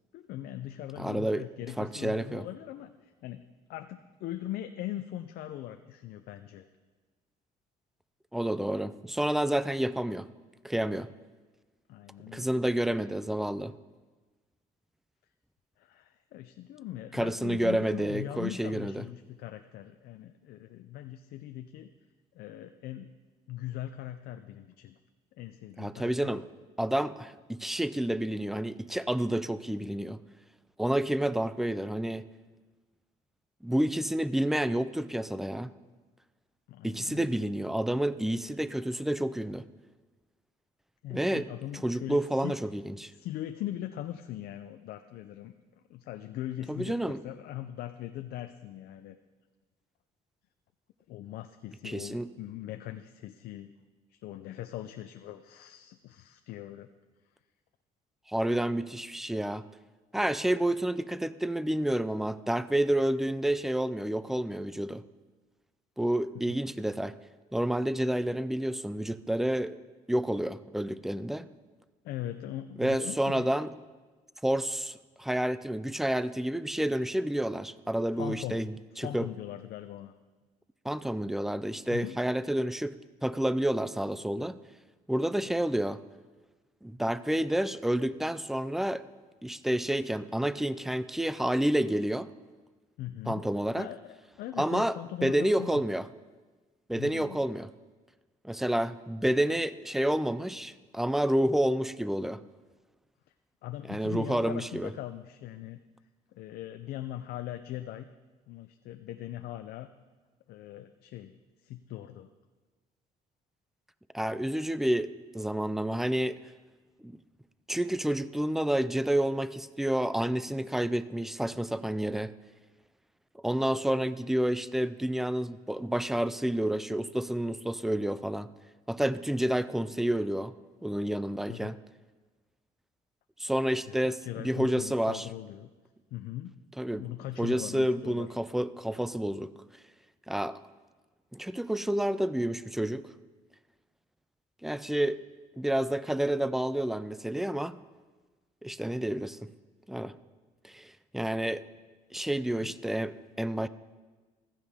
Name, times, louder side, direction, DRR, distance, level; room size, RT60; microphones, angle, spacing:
voice 1, 0.1-3.4 3.7-6.7 11.9-12.5 15.8-21.9 22.3-23.1 23.5-25.0 25.4-26.4 36.7-37.3 41.0-42.6 43.1-45.5 45.9-49.2 51.1-53.7 54.1-56.9 72.0-73.5 78.1-78.7 79.0-80.1 81.9-82.2 93.0-93.5 93.8-95.8 97.0-97.4 103.6-105.8 106.3-108.1 108.5-109.9 110.5-111.4 111.6-112.3 131.5-131.8 133.9-134.0 134.2-135.7 136.1-136.6 136.9-138.3 152.6-152.7, left 13 dB, 80° left, 7 dB, 0.6 m, -40 dB
voice 2, 1.0-1.4 1.8-2.5 8.3-10.3 10.6-11.1 12.3-13.7 17.1-19.1 25.8-26.5 26.8-30.2 30.8-32.2 33.6-35.7 36.8-39.6 41.1-41.5 41.8-43.1 46.7-47.2 51.8-52.3 58.3-59.6 60.1-65.0 66.0-67.2 67.5-69.8 70.1-71.4 72.8-73.7 74.4-79.3 80.8-83.0 83.2-84.6 85.1-86.0 86.8-89.0 89.4-92.3 93.3-93.9 94.6-95.0 95.2-96.1 96.9-97.7 98.4-102.4 103.9-104.9 114.1-116.4 117.0-117.2 117.7-122.3 123.4-128.5 128.9-130.5 130.8-131.8 133.4-135.3 136.8-137.1 137.4-139.5 140.3-140.6 141.3-143.0 144.6-145.2 145.6-147.8 148.6-149.5 149.9-150.1 150.6-151.6 152.1-153.7, right 1 dB, ahead, 15 dB, 0.4 m, -29 dB
15.5 x 13.0 x 3.6 m, 1.3 s
cardioid pair, 105°, 16 cm